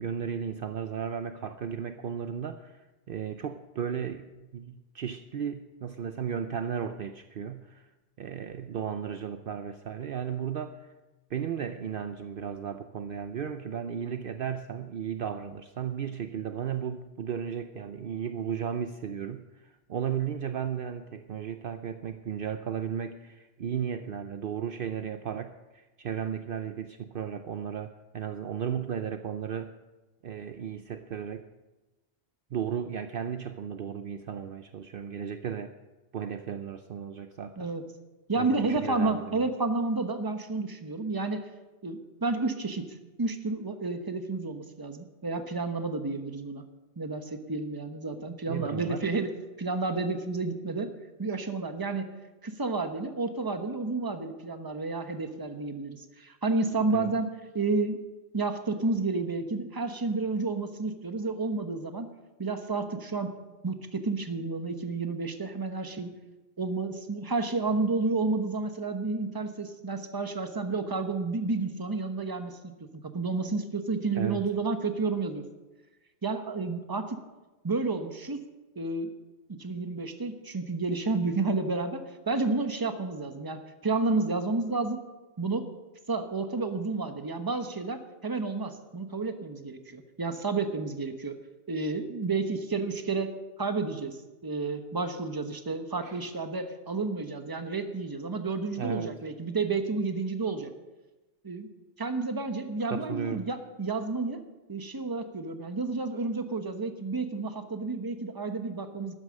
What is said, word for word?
yönleriyle insanlara zarar vermek, hakka girmek konularında e, çok böyle çeşitli, nasıl desem, yöntemler ortaya çıkıyor. E, dolandırıcılıklar vesaire. Yani burada benim de inancım biraz daha bu konuda. Yani diyorum ki ben iyilik edersem, iyi davranırsam bir şekilde bana bu, bu dönecek, yani iyiyi bulacağımı hissediyorum. Olabildiğince ben de hani teknolojiyi takip etmek, güncel kalabilmek, iyi niyetlerle, doğru şeyleri yaparak, çevremdekilerle iletişim kurarak, onlara en azından onları mutlu ederek, onları e, iyi hissettirerek, doğru, yani kendi çapımda doğru bir insan olmaya çalışıyorum. Gelecekte de bu hedeflerimin arasında olacak zaten. Evet. Yani bir de hedef, anlam hedef anlamında da ben şunu düşünüyorum. Yani e, bence üç çeşit, üç tür e, hedefimiz olması lazım. Veya planlama da diyebiliriz buna. Ne dersek diyelim yani zaten planlar, hedefi, planlar hedefimize gitmede bir aşamalar. Yani kısa vadeli, orta vadeli, uzun vadeli planlar veya hedefler diyebiliriz. Hani insan bazen evet. e, ya fıtratımız gereği belki her şeyin bir an önce olmasını istiyoruz ve olmadığı zaman bilhassa artık şu an bu tüketim çılgınlığında iki bin yirmi beşte hemen her şey olması, her şey anında oluyor. Olmadığı zaman mesela bir internet sitesinden sipariş versen bile o kargonun bir, bir gün sonra yanında gelmesini istiyorsun. Kapında olmasını istiyorsan ikinci evet. gün olduğu zaman kötü yorum yazıyorsun. Yani artık böyle olmuşuz iki bin yirmi beşte çünkü gelişen dünyayla beraber. Bence bunu şey yapmamız lazım. Yani planlarımızı yazmamız lazım. Bunu kısa, orta ve uzun vadeli. Yani bazı şeyler hemen olmaz. Bunu kabul etmemiz gerekiyor. Yani sabretmemiz gerekiyor. Ee, belki iki kere, üç kere kaybedeceğiz. Ee, başvuracağız. İşte farklı işlerde alınmayacağız. Yani red diyeceğiz. Ama dördüncüde evet. olacak belki. Bir de belki bu yedincide olacak. Ee, kendimize bence yani ben ya, yazmayı şey olarak görüyorum. Yani yazacağız, önümüze koyacağız. Belki belki buna haftada bir, belki de ayda bir bakmamız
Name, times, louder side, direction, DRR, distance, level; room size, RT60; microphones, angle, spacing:
voice 1, 0.0-7.9 8.2-10.9 11.3-29.8 30.2-31.5 32.5-35.8 36.1-37.8 38.4-39.5 48.5-49.1 56.9-57.1 74.1-74.4 96.0-96.2 98.8-99.2 102.8-103.5, right 8 dB, 60° right, 9 dB, 0.8 m, -35 dB
voice 2, 38.3-41.4 41.8-42.8 43.2-46.6 47.0-49.3 49.6-50.9 51.2-52.0 52.4-57.3 57.5-58.0 58.3-62.1 62.4-63.3 63.6-66.1 66.6-72.7 73.0-75.4 76.2-77.2 77.6-78.4 78.8-79.1 79.6-85.0 85.4-85.7 86.1-91.3 91.7-93.3 93.6-100.7 101.4-101.7 102.0-104.4 104.7-109.1, right 3 dB, 20° right, 7 dB, 1.0 m, -31 dB
13.0 x 9.7 x 6.4 m, 1.1 s
omnidirectional pair, 1.1 m